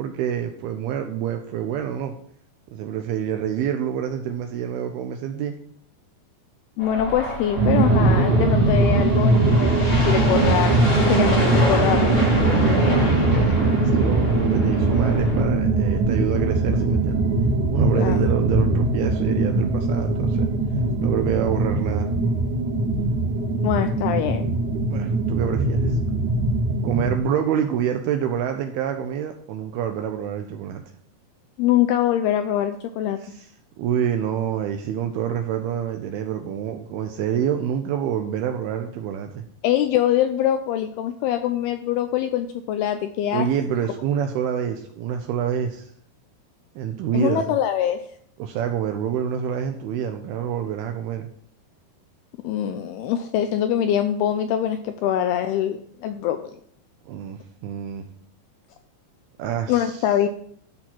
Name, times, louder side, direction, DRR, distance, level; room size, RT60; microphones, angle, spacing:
voice 1, 0.0-2.1 2.7-5.5 13.0-17.2 17.7-20.5 21.0-22.1 24.9-26.0 26.8-30.8 33.2-33.5 33.8-39.4 43.3-45.9 46.8-47.5 48.4-51.3 57.1-58.0 59.4-60.1, right 9 dB, 85° right, 6 dB, 2.2 m, -27 dB
voice 2, 6.8-12.2 17.9-18.3 23.6-24.5 31.6-33.2 39.6-43.5 47.1-48.0 52.4-56.5 59.7-60.3, left 10 dB, 85° left, 8 dB, 2.2 m, -23 dB
sound 1, 6.8-15.4, equal, 45° left, 0.9 m, -26 dB
sound 2, 7.6-27.2, right 2 dB, 65° right, 2.0 m, -21 dB
12.5 x 4.4 x 6.1 m, 0.63 s
omnidirectional pair, 5.0 m